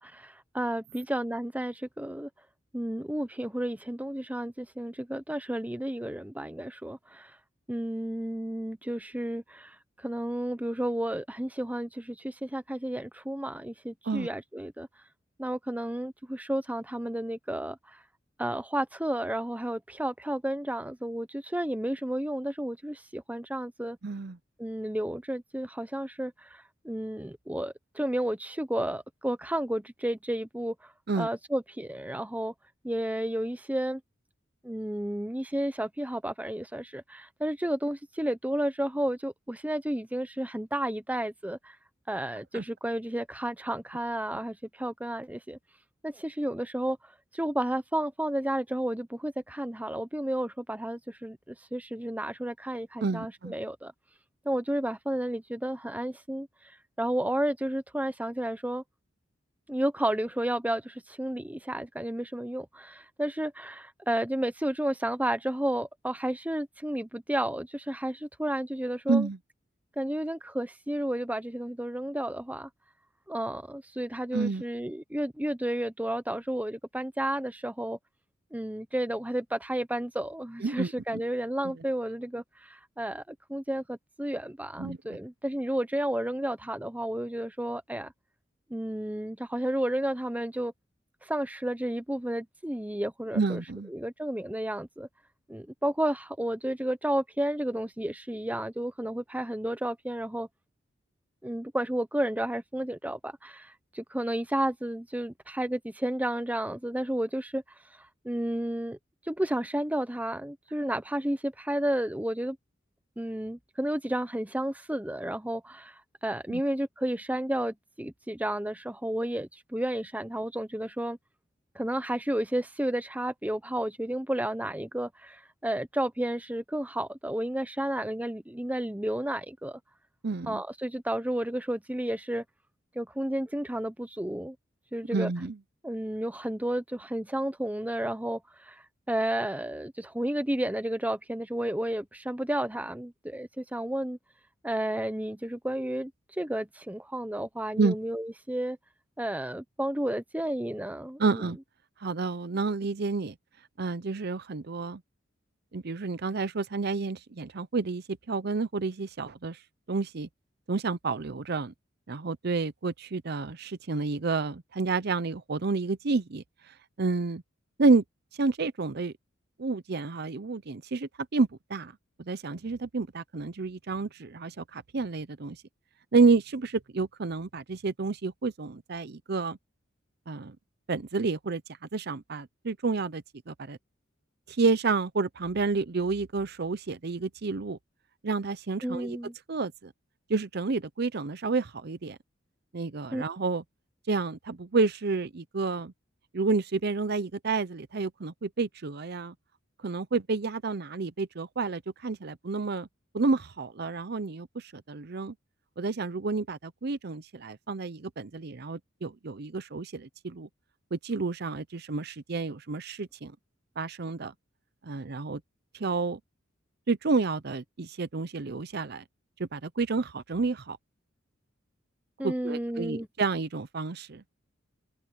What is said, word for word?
呃，比较难在这个，嗯，物品或者以前东西上进行这个断舍离的一个人吧，应该说。嗯，就是可能比如说我很喜欢就是去线下看一些演出嘛，一些剧嗯。啊之类的，那我可能就会收藏他们的那个，呃，画册，然后还有票票根这样子。我就虽然也没什么用，但是我就是喜欢这样子，嗯。嗯，留着，就好像是，嗯，我证明我去过我看过这这这一部，嗯。呃，作品，然后也有一些嗯，一些小癖好吧，反正也算是。但是这个东西积累多了之后，就我现在就已经是很大一袋子，呃，就是关于这些刊场刊啊，还是票根啊这些。那其实有的时候，其实我把它放放在家里之后，我就不会再看它了，我并没有说把它就是随时就拿出来看一看，这样是嗯嗯。没有的。那我就是把它放在那里觉得很安心，然后我偶尔就是突然想起来说，你有考虑说要不要就是清理一下，就感觉没什么用。但是，呃，就每次有这种想法之后，哦，还是清理不掉，就是还是突然就觉得说，嗯。感觉有点可惜，如果就把这些东西都扔掉的话。呃，所以它就嗯。是越越堆越多，然后导致我这个搬家的时候，嗯，这的我还得把它也搬走，就是感觉有点浪费我的这个，呃，空间和资源吧，明白。对。但是你如果真让我扔掉它的话，我又觉得说，哎呀，嗯，这好像如果扔掉它们就丧失了这一部分的记忆，或者说是嗯嗯。一个证明的样子。嗯，包括好我对这个照片这个东西也是一样，就我可能会拍很多照片，然后，嗯，不管是我个人照还是风景照吧，就可能一下子就拍个几千张这样子，但是我就是，嗯，就不想删掉它，就是哪怕是一些拍的，我觉得，嗯，可能有几张很相似的，然后，呃，嗯。明明就可以删掉几几张的时候，我也不愿意删它，我总觉得说，可能还是有一些细微的差别，我怕我决定不了哪一个，呃，照片是更好的，我应该删哪个，应该应该留哪一个。嗯。呃，所以就导致我这个手机里也是，这个空间经常的不足，就是这个，嗯。嗯，有很多就很相同的，然后，呃，就同一个地点的这个照片，但是我也我也删不掉它。对，就想问，呃，你就是关于这个情况的话，你有嗯。没有一些，呃，帮助我的建议呢？嗯嗯，嗯。好的，我能理解你。嗯，就是有很多你比如说你刚才说参加演演唱会的一些票根或者一些小的事东西，总想保留着，然后对过去的事情的一个参加这样的一个活动的一个记忆。嗯，那你像这种的物件哈物件其实它并不大，我在想其实它并不大，可能就是一张纸，然后小卡片类的东西。那你是不是有可能把这些东西汇总在一个，呃，本子里或者夹子上，把最重要的几个把它贴上，或者旁边留留一个手写的一个记录，让它形成一个嗯。册子，就是整理得规整得稍微好一点。那个嗯。然后这样它不会是一个如果你随便扔在一个袋子里，它有可能会被折呀，可能会被压到哪里，被折坏了，就看起来不那么不那么好了，然后你又不舍得扔。我在想如果你把它规整起来，放在一个本子里，然后有有一个手写的记录，会记录上这什么时间有什么事情发生的，嗯，然后挑最重要的一些东西留下来，就把它规整好、整理好。会不会可以嗯。这样一种方式？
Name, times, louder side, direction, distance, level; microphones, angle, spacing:
voice 1, 0.0-2.3 2.7-7.3 7.7-14.9 15.4-18.0 18.4-24.0 24.6-30.7 31.2-32.5 32.8-34.0 34.6-41.7 42.1-45.6 46.0-47.0 47.3-53.9 54.4-56.5 57.0-58.8 59.7-69.3 70.0-72.7 73.3-78.0 78.5-83.2 83.5-88.1 88.7-90.7 91.2-93.6 93.9-95.1 95.5-100.5 101.4-107.6 108.2-109.0 109.3-112.6 113.2-115.9 116.2-121.2 121.7-129.8 130.5-132.4 132.9-134.5 134.9-135.3 135.8-138.7 139.1-144.2 144.6-146.1 146.4-148.8 149.2-151.5 188.8-189.3 193.1-193.2 222.2-223.1, right 1 dB, 10° right, 0.9 m, -32 dB
voice 2, 24.0-24.4 31.1-31.3 42.5-42.6 53.0-53.5 69.1-69.4 74.3-74.6 80.6-81.2 81.6-81.7 84.8-85.0 93.3-93.9 116.5-116.6 130.2-130.6 135.1-135.6 147.8-147.9 151.2-151.6 152.0-153.3 153.8-155.0 155.7-159.6 159.9-160.3 160.7-161.7 162.1-166.4 167.0-167.4 167.8-168.0 168.4-169.1 169.6-171.9 172.2-175.6 176.1-179.6 180.3-180.6 180.9-181.6 181.9-183.8 184.5-187.8 188.2-189.2 189.5-189.9 190.3-192.2 192.7-193.6 194.1-195.9 196.3-199.3 199.8-202.9 203.1-205.3 205.8-210.5 210.9-213.3 213.8-214.3 214.8-215.4 215.8-216.2 216.9-219.0 219.4-220.8 222.2-224.2, right 4 dB, 55° right, 0.6 m, -29 dB
head